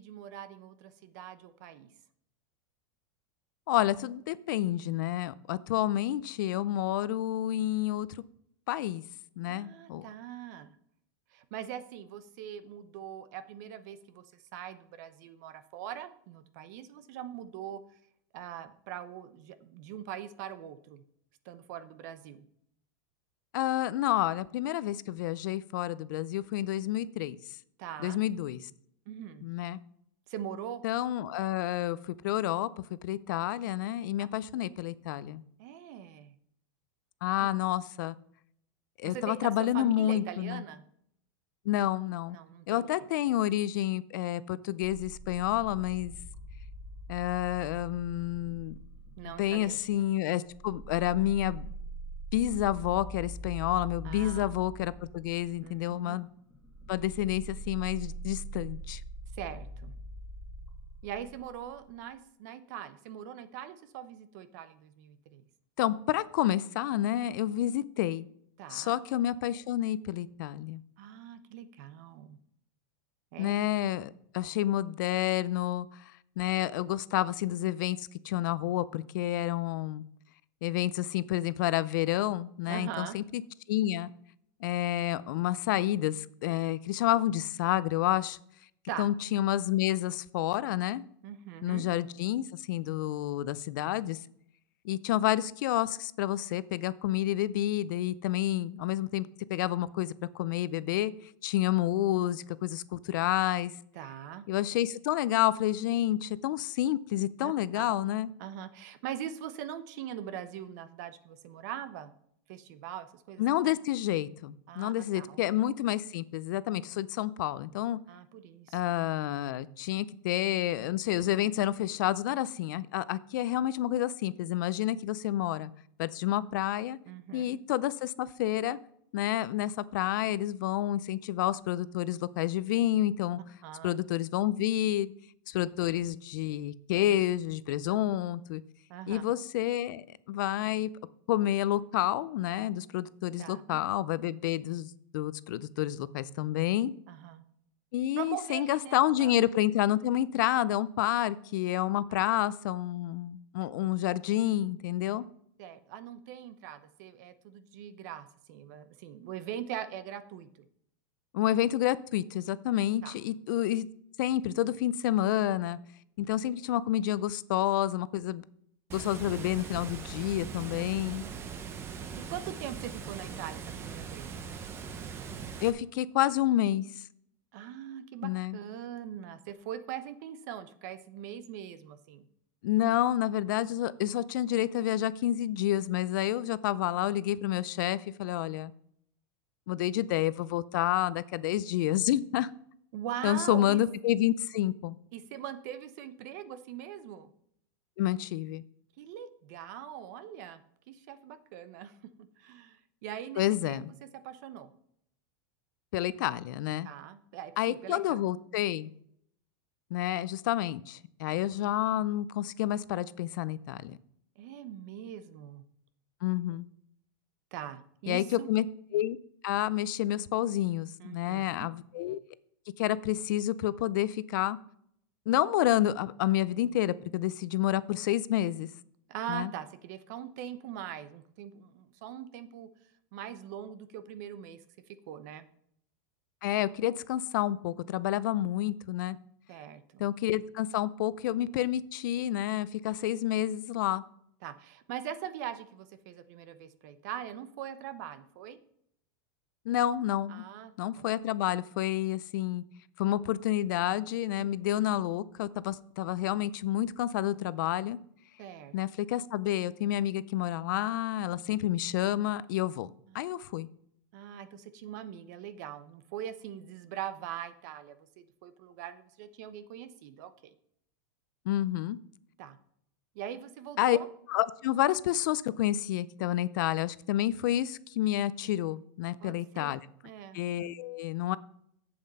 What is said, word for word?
de morar em outra cidade ou país? Olha, tudo depende, né. Atualmente eu moro em outro país, né. Ah, O tá. Mas é assim, você mudou é a primeira vez que você sai do Brasil e mora fora, em outro país, ou você já mudou, ah, pra o já de um país para o outro, estando fora do Brasil? hã, não, olha, a primeira vez que eu viajei fora do Brasil foi em dois mil e três, Tá. dois mil e dois, Uhum. né. Você morou? Então, hã, eu fui pra Europa, fui pra Itália, né, e me Ah, apaixonei pela Itália. é? Ah, E nossa, eu você estava tem a sua trabalhando família é muito, né. italiana? Não, não. Não, não Eu tem até origem. tenho origem, eh, portuguesa e espanhola, mas, hã, hum, Não bem italiana. assim, é tipo, era a minha bisavó que era espanhola, meu Ah, bisavô que era português, entendeu, uhum. uma uma descendência, assim, mais distante. Certo. E aí você morou nas na Itália. Você morou na Itália ou você só visitou a Itália em dois mil e três? Então, para começar, né, eu visitei, só Tá. que eu me apaixonei pela Itália, Ah, que legal. É? né, achei moderno, né, eu gostava, assim, dos eventos que tinham na rua, porque eram eventos, assim, por exemplo, era verão, né, então Aham. sempre tinha, eh, umas saídas, eh, que eles chamavam de sagra, eu acho, Tá. então tinha umas mesas fora, né, nos Uhum. jardins, assim, do das cidades, e tinham vários quiosques para você pegar comida e bebida, e também, ao mesmo tempo que você pegava uma coisa para comer e beber, tinha música, coisas culturais. Tá. Eu achei isso tão legal, falei: "Gente, é tão simples e tão Aham. legal, né". Aham. Mas isso você não tinha no Brasil, na cidade que você morava? Festival, essas coisas, você Não não desse jeito, não ah, desse jeito, tá, porque é ok. muito mais simples, exatamente, eu sou de São Paulo, então, Ah, por isso. hã, tinha que ter, eu não sei, os eventos eram fechados, não era assim, a a aqui é realmente uma coisa simples, imagina que você mora perto de uma praia Uhum. e toda sexta-feira, né, nessa praia eles vão incentivar os produtores locais de vinho, então os Aham. produtores vão vir, os produtores de queijo, de presunto, e Aham. você vai comer local, né, dos produtores Tá. local, vai beber dos dos produtores locais também, Aham. e sem Promover, né, gastar um uma dinheiro para entrar, não tem uma entrada, é um parque, é uma praça, um um um jardim, entendeu? certo. Ah, não tem entrada, você é tudo de graça, assim, va assim, o evento é é gratuito? Um evento gratuito, Tá. exatamente, e o e sempre, todo fim de semana, então sempre tinha uma comidinha gostosa, uma coisa gostosa para beber no final do dia também. E quanto tempo você ficou na Itália essa primeira vez? Eu fiquei quase um mês, Ah, que né. bacana. Você foi com essa intenção de ficar esse mês mesmo, assim? Não, na verdade eu só eu só tinha direito a viajar quinze dias, mas aí eu já estava lá, eu liguei para o meu chefe e falei: "Olha, mudei de ideia, vou voltar daqui a dez dias". Então Uau! E somando eu s fiquei vinte e cinco. e você manteve o seu emprego assim mesmo? Mantive. Que legal! Olha, que chefe bacana. E aí nesse Pois é, tempo você se apaixonou? pela Itália, né. Tá. É, sim, Aí pela quando eu Itália. voltei, né, justamente, aí eu já não conseguia mais parar de pensar na Itália. É mesmo? Uhum. Tá. E aí que eu Isso comecei a mexer meus pauzinhos, né, a ver uhum. o que que era preciso para eu poder ficar, não morando a a minha vida inteira, porque eu decidi morar por seis meses, Ah, né. tá, você queria ficar um tempo mais, um tempo um um só um tempo mais longo do que o primeiro mês que você ficou, né? É, eu queria descansar um pouco, eu trabalhava muito, né, Certo. então eu queria descansar um pouco e eu me permiti, né, ficar seis meses lá. Tá. Mas essa viagem que você fez a primeira vez pra Itália não foi a trabalho, foi? Não, não, Ah, tá não foi bom. a trabalho, foi assim, foi uma oportunidade, né, me deu na louca, eu estava estava realmente muito cansada do trabalho, né, Certo. falei: "Quer saber, eu tenho minha amiga que mora lá, ela sempre me chama e eu vou". Aí eu fui. Ah, então você tinha uma amiga, legal. Não foi assim desbravar a Itália, você foi para um lugar onde você já tinha alguém conhecido, ok. Uhum. Tá. E aí você Aí, voltou? tinham várias pessoas que eu conhecia que estavam na Itália, acho que também foi isso que me atirou, né, pela Pode ser. Itália, É. porque não é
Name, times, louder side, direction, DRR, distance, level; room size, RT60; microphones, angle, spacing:
voice 1, 0.0-1.9 9.5-10.7 11.3-17.8 18.3-21.0 21.4-22.5 27.8-28.2 29.1-29.5 30.3-30.8 34.2-34.3 35.6-36.4 37.4-37.5 39.0-40.9 42.3-42.9 49.2-49.8 54.0-54.5 55.6-56.2 59.3-60.0 61.0-65.4 68.6-69.0 71.0-72.4 73.3-73.5 82.7-83.2 88.9-89.1 91.2-91.9 103.9-104.5 107.4-107.8 108.4-112.1 112.5-113.4 114.7-115.4 118.1-118.8 127.0-127.4 133.6-133.9 137.9-138.0 138.9-139.2 143.4-143.8 147.1-147.4 148.1-149.3 152.1-152.3 155.6-160.7 163.0-163.2 170.7-170.8 171.2-171.3 172.3-174.4 177.5-182.3 192.9-193.8 195.1-197.3 199.0-202.0 202.4-204.7 206.8-208.0 211.3-211.4 214.4-215.6 217.5-218.5 221.0-221.7 229.1-232.7 233.1-234.6 235.1-235.5 239.5-240.1 244.4-248.6 250.3-250.7 251.0-251.1 254.4-254.5 258.4-258.8 263.1-263.2 264.1-270.5 272.4-272.6 273.1-274.0 279.2-279.7 280.0-280.4, right 10 dB, 55° right, 13 dB, 0.9 m, -42 dB
voice 2, 3.7-8.1 8.7-9.0 9.4-10.0 23.5-27.4 28.0-28.6 29.4-29.8 30.8-32.7 33.0-35.4 37.2-38.1 39.0-40.6 41.7-42.4 42.7-46.1 47.1-48.8 49.4-51.7 52.3-56.3 56.9-59.0 65.8-68.3 68.7-70.8 73.4-75.9 76.4-80.0 80.6-83.4 83.7-84.1 84.6-88.4 89.0-91.0 91.6-94.2 94.8-101.1 101.4-103.7 104.5-108.3 113.4-118.0 118.7-125.7 126.0-127.0 127.3-128.8 129.1-133.4 133.8-135.1 135.5-138.6 139.1-140.9 141.3-146.9 147.9-155.3 161.3-163.9 164.2-165.8 166.2-168.4 168.9-171.2 175.6-176.9 178.2-178.6 182.6-188.7 189.7-192.5 193.2-195.0 198.0-198.6 203.4-203.8 205.9-206.9 207.6-208.9 209.9-214.0 216.2-216.6 218.1-218.6 218.9-219.2 219.4-222.2 222.8-224.6 225.3-228.7 229.3-229.5 236.4-239.2 240.0-244.0 249.7-250.4 250.8-252.6 253.0-258.0 258.7-263.7 271.5-272.0 273.8-274.0 274.3-279.8 280.3-281.4, left 13 dB, 65° left, 18 dB, 0.5 m, -29 dB
sound 1, 44.8-50.0 50.5-62.0, right 1 dB, ahead, 2.7 m, -43 dB
Water, 168.9-175.7, right 6 dB, 20° right, 0.7 m, -41 dB
7.8 x 7.3 x 5.4 m, 0.68 s
supercardioid pair, 150°, 11 cm